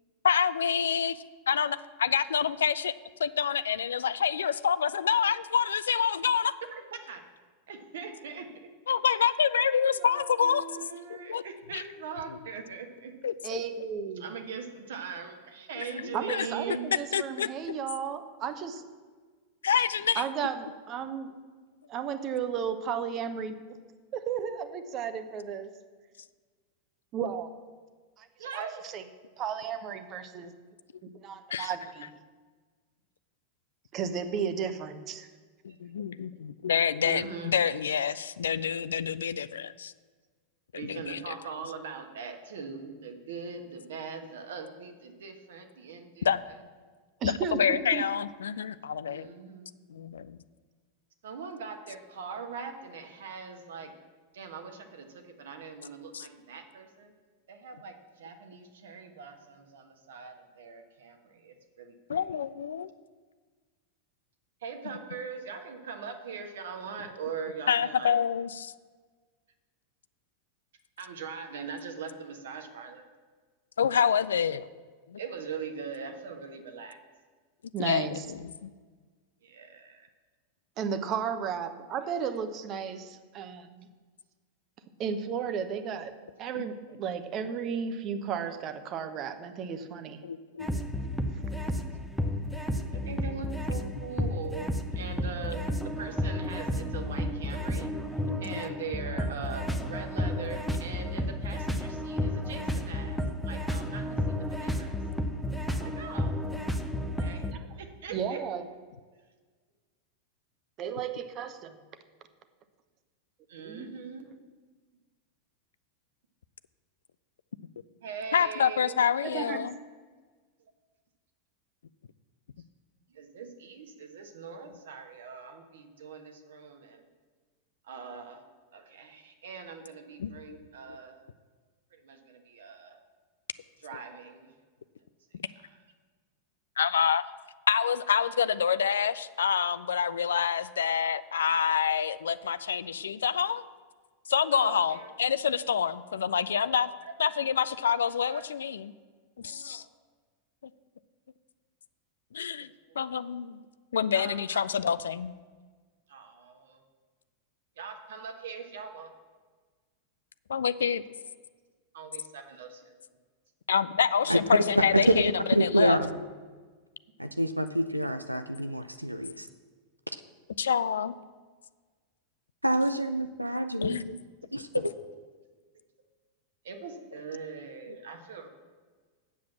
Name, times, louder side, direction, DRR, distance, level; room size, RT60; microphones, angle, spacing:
voice 1, 0.2-2.9 3.2-6.5 8.9-10.6 11.1-11.4 11.7-11.8 13.2-13.6 16.3-16.5 17.1-17.5 19.6-20.2 31.5-31.7 35.6-39.9 40.7-41.3 46.2-46.4 47.2-49.3 49.9-50.4 56.1-56.2 62.1-62.9 67.7-68.7 73.8-74.7 75.1-75.2 77.8-78.7 90.2-90.7 98.3-98.4 118.3-119.7 130.2-130.6 136.8-137.2 137.7-143.6 144.3-146.9 147.2-148.9 149.4-149.8 152.3-152.7 153.0-153.6 153.9-155.3 160.5-161.0 163.7-166.0 170.6-171.1 173.8-174.1, left 7 dB, 65° left, 16 dB, 0.3 m, -27 dB
voice 2, 6.7-7.2 7.7-8.7 9.7-13.1 14.2-16.9 28.4-28.8 37.0-37.6 40.7-46.6 49.1-49.7 51.2-53.9 54.3-57.1 57.5-62.2 64.6-68.2 71.0-73.0 75.2-77.0 79.4-80.1 82.2-82.3 92.9-97.9 98.4-104.2 104.5-105.0 105.7-106.4 107.2-108.4 113.5-114.3 118.0-119.0 123.1-127.1 127.8-128.4 128.7-131.2 131.9-133.0 133.8-134.5 144.5-145.1 147.0-147.3 148.3-148.4 149.4-149.9 152.6-152.7 154.1-154.6 156.1-156.8 157.8-159.1 161.9-163.0 176.6-178.5, right 5 dB, 60° right, 5 dB, 1.3 m, -41 dB
voice 3, 13.4-14.2 16.1-18.9 20.1-21.3 21.9-23.5 24.1-25.7 27.1-27.5 28.2-29.0 29.4-30.5 31.0-32.1 33.9-35.3 47.2-48.1 77.7-78.3 80.8-83.9 85.0-86.1 86.4-90.2 107.2-107.6 108.1-108.6 110.8-111.8 113.6-113.9 119.3-119.7, right 7 dB, 35° right, 9 dB, 0.9 m, -34 dB
sound 1, 90.6-107.5, left 1 dB, ahead, 0.7 m, -32 dB
voice 4, 165.5-166.2 167.2-169.5 170.1-170.2 172.6-174.2 174.5-174.9, equal, 90° right, 9 dB, 0.4 m, -27 dB
8.4 x 7.5 x 7.2 m, 1.4 s
figure-of-eight pair, 90°, 0 cm